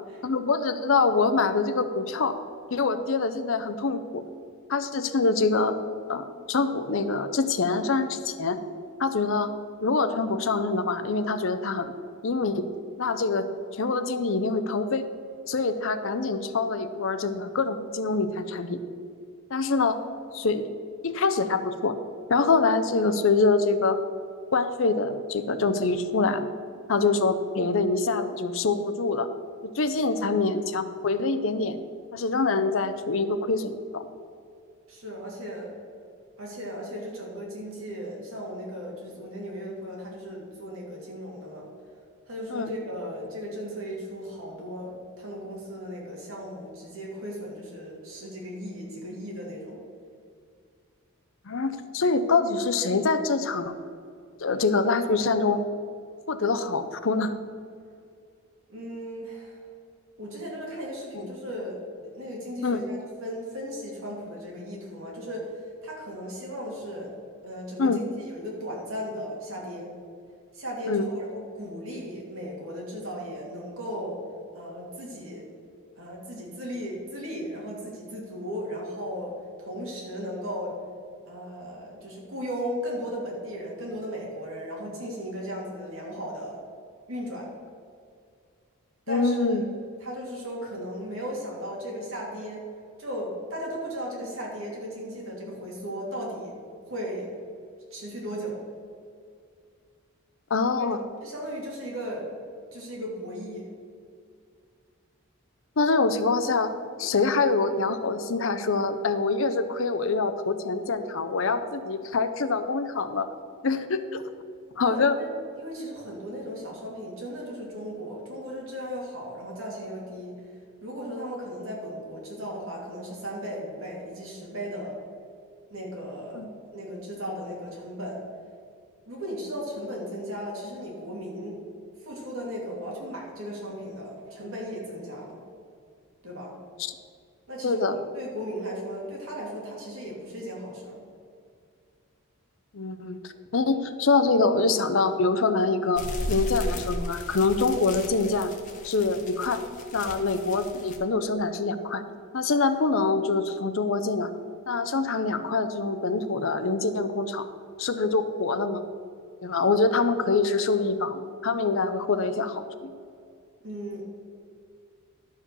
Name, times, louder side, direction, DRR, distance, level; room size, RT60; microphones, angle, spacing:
voice 1, 0.2-2.3 2.7-4.2 4.7-5.8 6.1-8.6 9.0-9.5 9.8-11.9 12.2-12.7 13.0-13.5 13.8-15.0 15.5-18.8 19.5-20.0 20.3-20.7 21.0-22.0 22.3-24.0 24.5-26.5 26.9-29.3 29.7-31.8 32.1-34.1 42.5-42.7 51.5-53.7 54.4-55.6 56.3-57.3 62.6-62.8 67.8-68.0 70.9-71.0 89.1-89.6 100.5-101.0 105.8-106.7 107.0-113.3 113.6-114.2 114.8-115.2 126.3-126.5 136.8-136.9 137.6-138.0 142.7-143.2 143.5-148.5 148.8-149.6 149.9-152.0 152.3-154.3 154.7-157.5 157.8-158.8 159.4-162.9, left 4 dB, 65° left, 10 dB, 0.6 m, -25 dB
voice 2, 34.9-35.7 36.4-41.7 42.3-49.8 58.7-59.7 60.2-67.1 67.4-68.0 68.3-69.9 70.5-74.2 74.5-75.5 76.0-80.8 81.2-86.6 87.1-87.5 89.1-89.6 90.0-92.6 93.0-96.5 96.9-97.3 97.9-98.6 100.8-100.9 101.2-102.3 102.7-103.7 114.9-115.3 115.5-120.4 120.8-125.0 125.7-126.4 126.7-128.3 129.1-131.6 132.0-135.4 136.2-136.6 137.5-141.0 150.1-150.3 163.6-164.0, equal, 70° right, -3 dB, 2.8 m, -36 dB
sound 1, 146.0-151.0, left 1 dB, 35° left, 0.9 m, -35 dB
11.5 x 4.9 x 6.9 m, 2.2 s
head